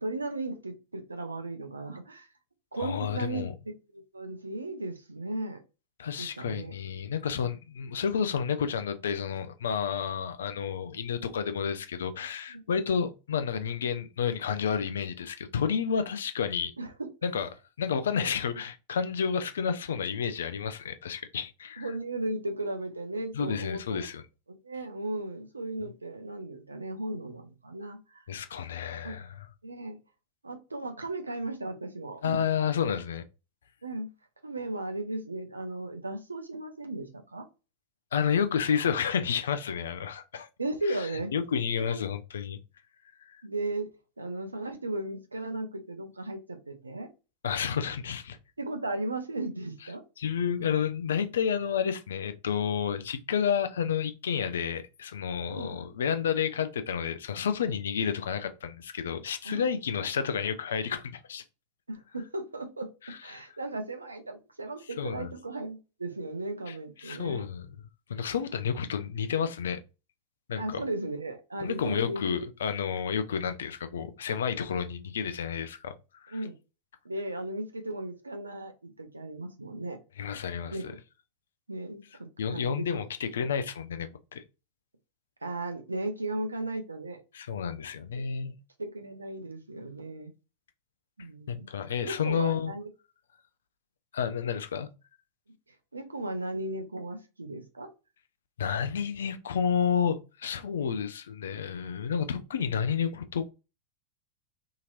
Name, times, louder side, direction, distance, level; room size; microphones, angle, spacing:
voice 1, 0.0-2.3 2.7-3.5 3.9-5.6 6.2-6.7 12.5-12.6 16.8-16.9 18.1-18.4 21.8-24.0 24.6-28.2 29.0-29.1 29.6-30.0 30.4-32.4 33.8-34.1 34.4-37.5 40.6-41.3 41.7-42.0 43.4-43.9 44.2-47.1 48.6-50.0 55.5-55.8 59.4-59.6 59.9-60.1 61.9-62.9 63.2-67.5 70.6-72.5 76.3-76.5 77.0-80.0 80.7-81.0 81.7-82.8 85.4-87.2 88.8-90.3 91.2-91.7 92.0-92.9 95.9-97.9, right 2 dB, 80° right, 0.6 m, -36 dB
voice 2, 2.8-3.5 6.0-16.7 17.2-17.5 17.8-21.9 23.3-24.2 28.3-29.3 32.2-33.2 38.1-40.5 40.9-42.6 43.3-43.4 47.4-48.4 50.2-61.4 63.1-63.4 65.0-65.3 66.7-67.7 68.1-69.8 70.5-70.8 71.6-75.9 76.2-76.4 80.2-80.9 82.4-84.4 87.3-88.5 91.5-92.7 94.1-94.9 98.6-103.5, left 7 dB, 65° left, 0.4 m, -30 dB
2.9 x 2.8 x 2.4 m
figure-of-eight pair, 90°, 0 cm